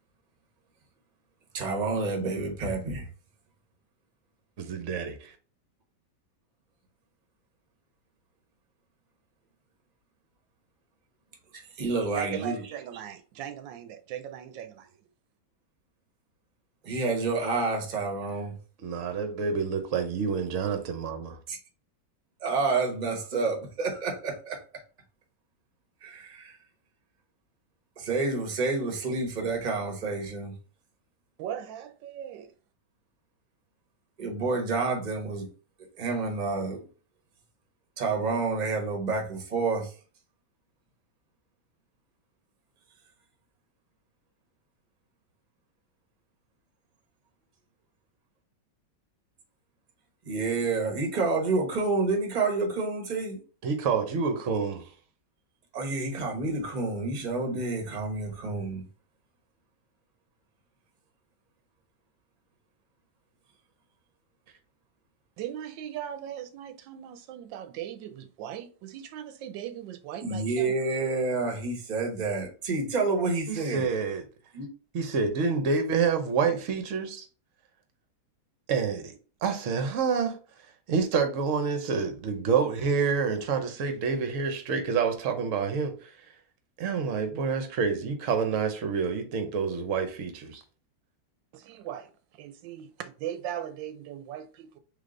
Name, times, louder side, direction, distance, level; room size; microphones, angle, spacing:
voice 1, 1.5-3.1 11.5-12.6 16.8-18.6 21.5-21.6 22.4-24.6 26.0-26.6 28.0-30.5 34.2-35.5 36.0-36.8 38.0-39.9 50.2-53.4 55.7-58.8 70.2-73.9 74.5-74.7, right 3 dB, 30° right, 0.9 m, -29 dB
voice 2, 4.6-5.3 18.8-21.4 53.6-54.9 73.5-74.2 74.9-77.3 78.7-79.1 79.4-80.4 80.9-86.1 86.8-90.6, right 5 dB, 55° right, 1.0 m, -28 dB
voice 3, 12.1-14.9 31.4-32.5 65.4-70.7 91.5-92.1 92.4-94.8, right 10 dB, 90° right, 1.3 m, -38 dB
3.8 x 3.3 x 3.7 m
omnidirectional pair, 2.0 m